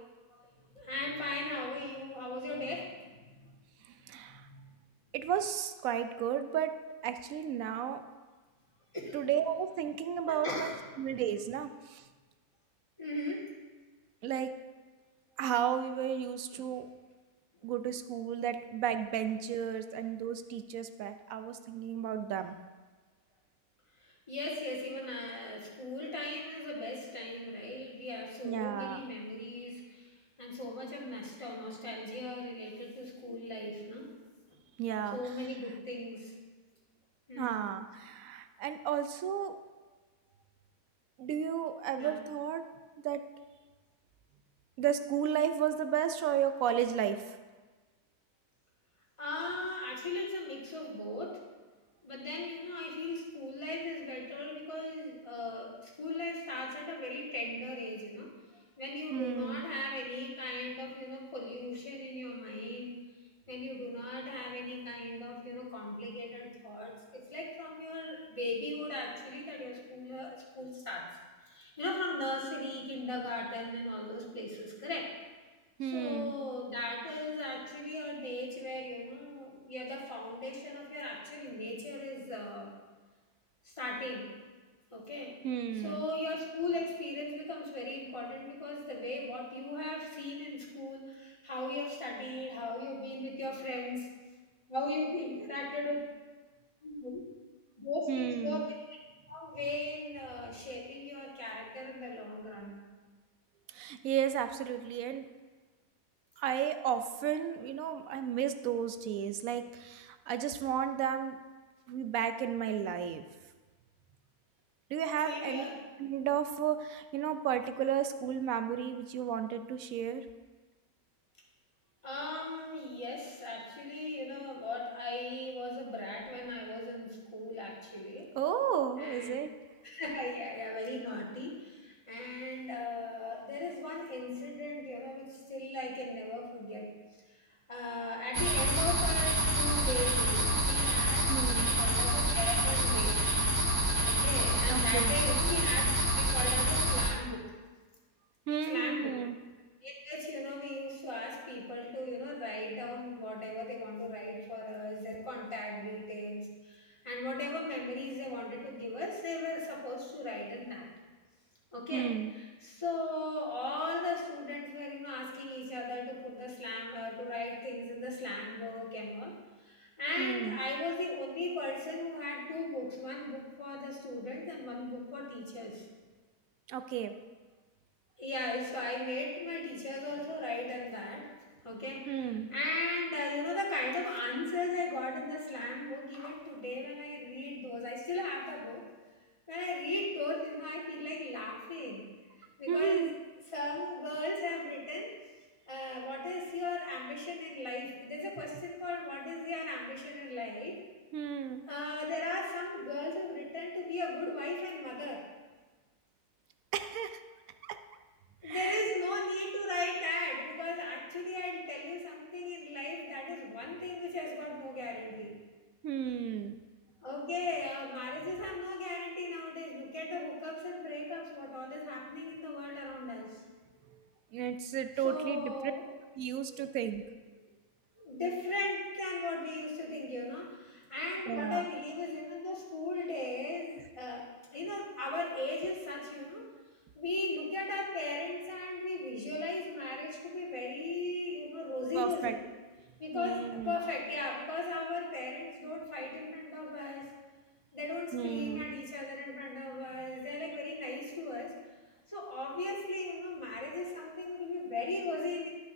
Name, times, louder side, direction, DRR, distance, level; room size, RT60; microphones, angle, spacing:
voice 1, 0.8-3.0 3.3-3.5 4.3-4.7 8.9-9.2 10.3-10.8 13.0-13.5 16.5-16.6 24.0-30.1 30.4-34.1 35.1-36.3 37.3-37.6 41.9-42.1 49.2-51.4 52.0-63.0 63.5-71.1 71.4-75.1 75.8-82.7 83.6-84.3 84.9-85.4 85.8-94.1 94.7-96.1 96.8-97.2 97.8-98.6 99.3-102.8 115.2-115.8 122.0-128.3 129.0-129.4 129.8-136.9 137.7-143.2 144.0-147.4 148.7-149.2 149.8-160.9 161.7-169.3 169.6-175.9 178.2-181.3 181.6-188.8 189.5-192.1 192.6-193.1 193.5-195.1 195.7-200.8 201.7-205.2 208.4-215.4 217.0-223.4 225.0-225.9 226.5-226.6 227.0-227.5 228.0-236.4 237.0-242.4 243.0-247.1 247.7-251.5 252.1-255.5, left 2 dB, 20° left, -5 dB, 1.8 m, -38 dB
voice 2, 4.1-4.4 5.1-6.8 7.0-8.0 9.1-10.7 11.0-12.0 14.2-14.5 15.4-16.9 17.6-22.6 28.4-29.0 34.8-35.2 37.4-39.5 41.2-42.7 43.0-43.2 44.8-47.2 59.1-59.6 75.8-76.3 85.4-86.1 98.1-98.6 103.7-105.2 106.4-111.4 111.9-113.2 114.9-115.6 116.0-120.2 128.4-129.5 141.3-141.7 144.7-145.1 148.5-149.3 161.9-162.3 170.2-170.6 176.7-177.1 182.1-182.5 192.7-193.1 201.1-201.6 206.7-207.2 207.6-207.8 208.4-208.8 215.8-216.5 224.3-225.5 226.2-227.0 231.3-231.6 241.9-242.3 243.1-243.8 248.1-248.7, right 9 dB, 70° right, 9 dB, 0.9 m, -33 dB
sound 1, 138.3-147.1, right 1 dB, 50° right, 2.0 m, -28 dB
13.0 x 6.4 x 2.6 m, 1.3 s
omnidirectional pair, 1.6 m